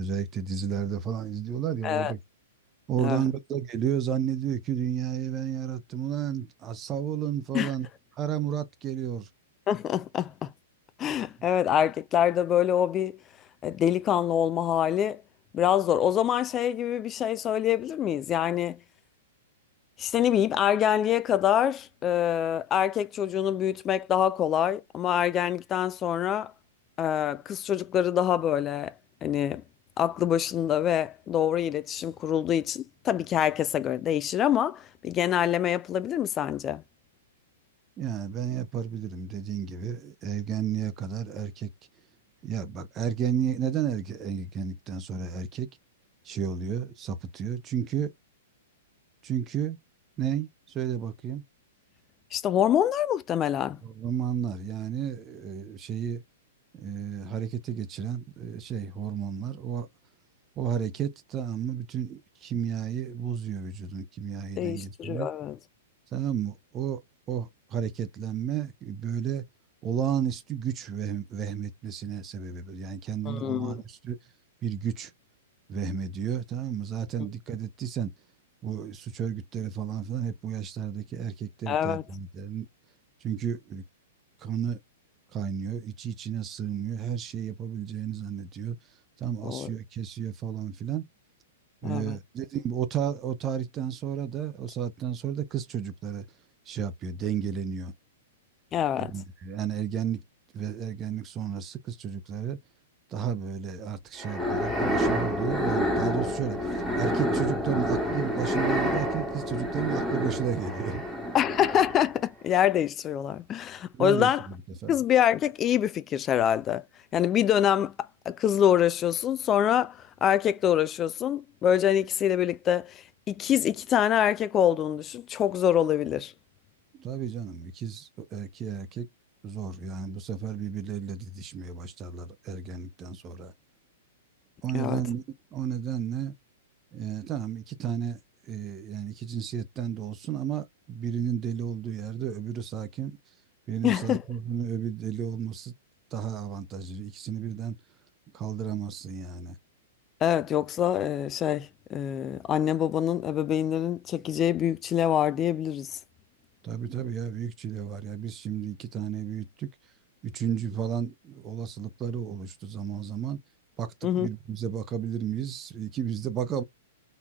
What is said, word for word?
özellikle dizilerde falan izliyorlar ya, orada Evet, oradan evet. gaza geliyor, zannediyor ki dünyayı ben yarattım ulan, sağ olun falan, Kara Murat geliyor. Evet, erkeklerde böyle o bir e, delikanlı olma hali biraz zor. O zaman şey gibi bir şey söyleyebilir miyiz? Yani işte ne bileyim, ergenliğe kadar e, erkek çocuğunu büyütmek daha kolay ama ergenlikten sonra e, kız çocukları daha böyle hani aklı başında ve doğru iletişim kurulduğu için, tabii ki herkese göre değişir ama bir genelleme yapılabilir mi sence? Yani ben yapabilirim dediğin gibi, ergenliğe kadar erkek, ya bak, ergenliğe neden erke, ergenlikten sonra erkek şey oluyor, sapıtıyor? Çünkü çünkü ne? Söyle bakayım. İşte hormonlar muhtemelen. Hormonlar, yani e, şeyi e, harekete geçiren e, şey, hormonlar. O o hareket, tamam mı, bütün kimyayı bozuyor, vücudun kimyayı dengesini. Değiştiriyor, evet. Tamam mı? O o hareketlenme böyle olağanüstü güç vehm, vehmetmesine sebep ediyor. Yani kendini Hmm. olağanüstü bir güç vehmediyor. Tamam mı? Zaten dikkat ettiysen bu suç örgütleri falan filan hep bu yaşlardaki erkekleri tercih Evet. eder. Çünkü kanı kaynıyor, içi içine sığmıyor, her şeyi yapabileceğini zannediyor. Tam Doğru. asıyor, kesiyor falan filan. Ee, Evet. Dediğim gibi o, ta- o tarihten sonra da, o saatten sonra da kız çocukları şey yapıyor, dengeleniyor. Evet. Dengeliyor. Yani ergenlik ve ergenlik sonrası kız çocukları daha böyle artık şey yapıyorlar, başarılı oluyor. Yani daha doğrusu şöyle, erkek çocukların aklı başından giderken kız çocukların aklı başına geliyor. Yer değiştiriyorlar. O Yer yüzden değiştiriyor bu sefer. kız bir erkek iyi bir fikir herhalde. Yani bir dönem kızla uğraşıyorsun, sonra erkekle uğraşıyorsun. Böylece hani ikisiyle birlikte ikiz iki tane erkek olduğunu düşün. Çok zor olabilir. Tabii canım, ikiz erkeği erkek zor. Yani bu sefer birbirleriyle didişmeye başlarlar ergenlikten sonra. O Evet. nedenle o nedenle e, tamam, iki tane e, yani iki cinsiyetten de olsun ama birinin deli olduğu yerde öbürü sakin. Birinin sakin olduğunu öbürü deli olması daha avantajlı. İkisini birden kaldıramazsın yani. Evet, yoksa e, şey e, anne babanın, ebeveynlerin çekeceği büyük çile var diyebiliriz. Tabii tabii ya, büyük çile var ya. Biz şimdi iki tane büyüttük. Üçüncü falan olasılıkları oluştu zaman zaman. Hı Baktık hı. birbirimize bakabilir miyiz? İkimiz de baka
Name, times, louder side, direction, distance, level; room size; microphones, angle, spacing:
voice 1, 0.0-2.2 2.9-7.9 8.2-9.3 38.0-41.7 42.4-45.7 46.2-48.1 49.2-49.8 50.2-51.4 53.8-56.2 56.7-59.9 60.6-65.3 66.1-67.0 67.3-69.5 69.8-74.2 74.6-75.1 75.7-78.1 78.6-82.7 83.2-83.8 84.4-84.8 85.3-88.8 89.2-91.0 91.8-96.3 96.7-97.9 99.0-100.2 100.5-102.6 103.1-111.0 113.9-114.6 114.8-114.9 126.9-129.1 129.4-133.5 134.6-135.2 135.5-136.3 136.9-138.2 138.5-143.2 143.7-145.7 146.1-147.8 148.3-149.5 156.6-159.7 160.2-163.4 163.8-166.6, right 8 dB, 25° right, 0.7 m, -32 dB
voice 2, 9.7-10.5 11.0-13.1 13.6-15.2 15.5-18.8 20.0-26.5 27.0-28.9 29.2-29.6 30.0-36.8 52.3-53.8 64.6-65.5 73.3-73.8 81.7-82.0 89.4-89.7 91.8-92.2 98.7-99.1 111.3-114.5 114.9-116.8 117.1-126.3 134.7-135.0 143.8-144.2 150.2-156.0 164.0-164.3, left 10 dB, 25° left, 0.3 m, -25 dB
sound 1, 104.2-112.2, equal, 5° right, 1.3 m, -28 dB
4.0 x 2.8 x 2.3 m
figure-of-eight pair, 110°, 0 cm